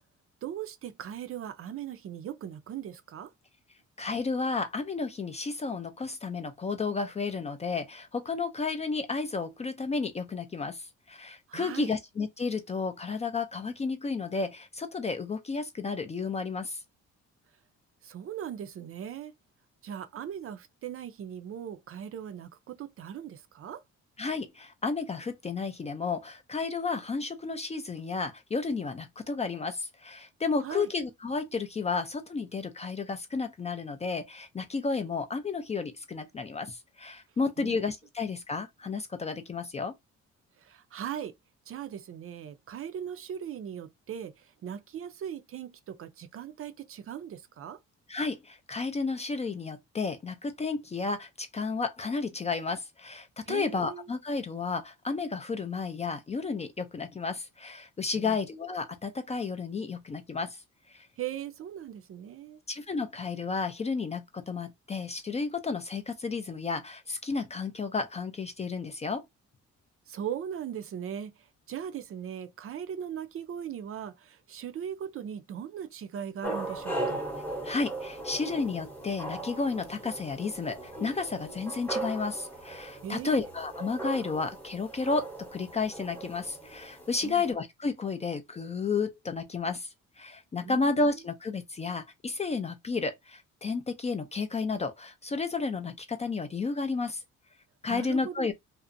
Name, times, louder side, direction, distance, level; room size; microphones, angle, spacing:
voice 1, 0.4-3.3 11.5-11.9 18.0-19.3 19.8-23.8 30.6-30.9 37.6-37.9 40.6-41.4 41.7-47.8 53.5-54.1 58.1-58.4 61.2-62.6 70.1-77.2 83.0-83.4 87.2-87.4 90.6-91.0 97.9-98.5, right 9 dB, 45° right, 0.4 m, -39 dB
voice 2, 4.0-16.8 24.2-39.9 48.1-60.6 60.9-61.1 62.7-69.2 77.6-97.2 97.8-98.5, left 4 dB, 25° left, 0.3 m, -32 dB
sound 1, 76.4-87.5, right 2 dB, 5° left, 0.7 m, -38 dB
2.5 x 2.0 x 2.5 m
cardioid pair, 90°, 30 cm